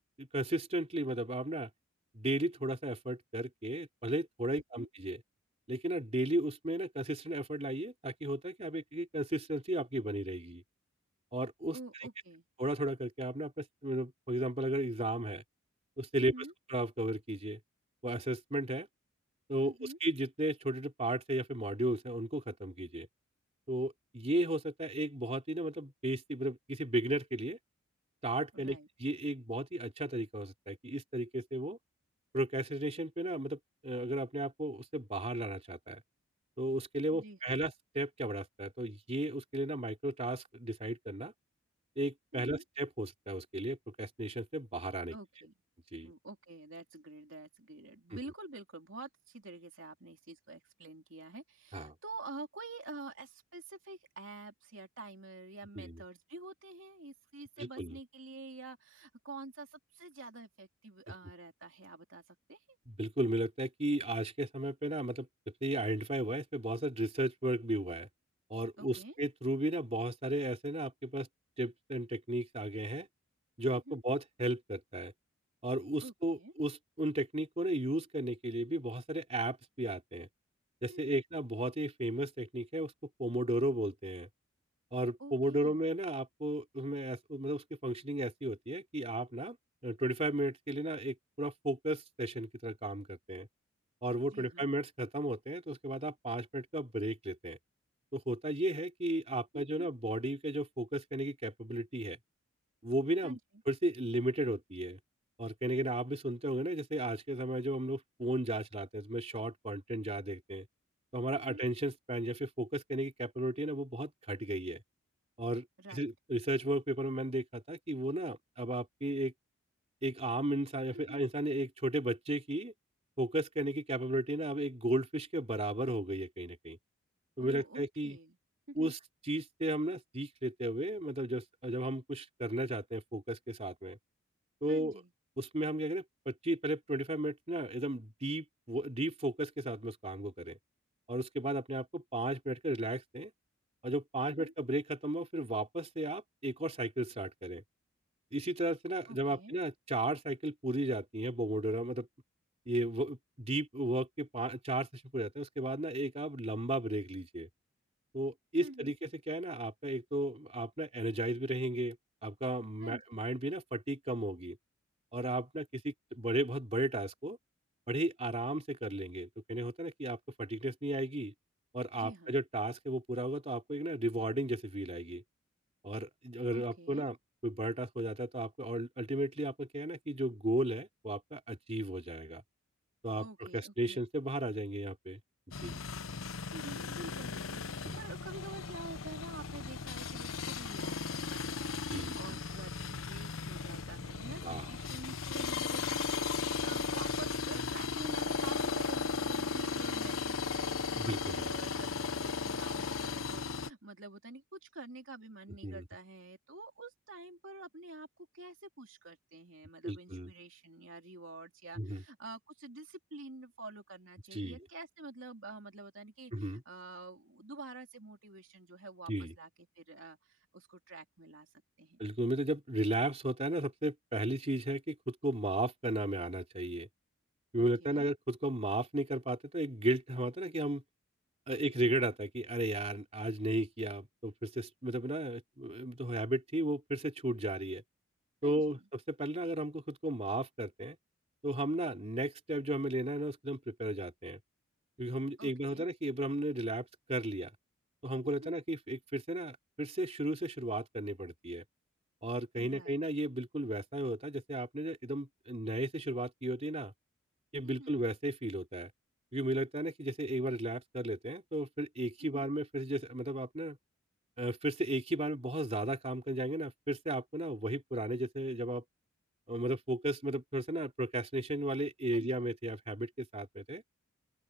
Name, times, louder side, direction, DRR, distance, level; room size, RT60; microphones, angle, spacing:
voice 1, 0.2-1.7 2.1-5.2 5.7-10.6 11.3-12.1 12.6-15.4 16.0-17.6 18.0-18.9 19.5-23.1 23.7-27.6 28.2-31.8 32.3-36.0 36.6-41.3 42.0-45.1 45.9-46.1 48.1-48.2 51.7-51.9 55.8-56.0 57.6-57.9 62.9-65.3 65.6-68.1 68.5-71.3 71.6-73.1 73.6-75.1 75.6-80.3 80.8-82.9 83.2-84.3 84.9-89.6 89.8-93.5 94.0-97.6 98.1-102.2 102.8-103.4 103.7-105.0 105.4-110.7 111.1-114.8 115.4-119.3 120.0-122.7 123.2-126.8 127.4-128.2 128.8-134.0 134.6-135.0 135.4-140.6 141.1-143.3 143.8-147.6 148.3-152.1 152.7-157.5 158.1-162.0 162.2-164.6 165.1-167.4 167.9-171.3 171.7-175.2 175.8-177.2 177.4-182.4 183.0-185.2 185.6-185.8 187.9-188.0 191.9-192.4 194.4-194.7 201.0-201.5 205.6-205.8 209.8-210.3 211.8-212.0 214.3-214.6 216.3-216.6 219.1-219.3 222.0-226.9 227.5-230.8 231.5-237.8 238.4-241.0 241.4-244.4 245.0-247.5 248.0-251.6 252.2-256.9 257.5-258.9 259.3-263.8 264.4-268.8 269.5-273.8, right 1 dB, 30° right, 3.9 m, -35 dB
voice 2, 4.5-4.9 11.7-12.4 16.2-16.5 19.6-20.0 28.5-28.9 37.1-37.6 42.3-42.6 45.1-45.5 46.0-62.8 68.8-69.2 73.7-74.0 76.0-76.5 80.9-81.2 85.2-85.8 94.3-94.7 99.5-99.9 103.2-103.4 111.3-111.6 115.8-116.1 120.9-121.2 127.4-128.4 128.7-128.9 134.7-135.1 144.2-144.5 149.1-149.6 158.6-158.9 162.8-163.2 171.9-172.4 176.5-177.1 183.2-184.0 186.5-208.1 208.3-221.5 221.8-222.0 227.6-228.1 231.5-231.8 238.4-238.7 245.4-245.9 248.2-248.6 252.5-253.0 257.6-258.0 262.3-262.5 272.1-272.3, right 2 dB, 70° right, 3.1 m, -48 dB
Jack Hammer, 185.5-203.7, left 5 dB, 75° left, 0.8 m, -36 dB
open air
head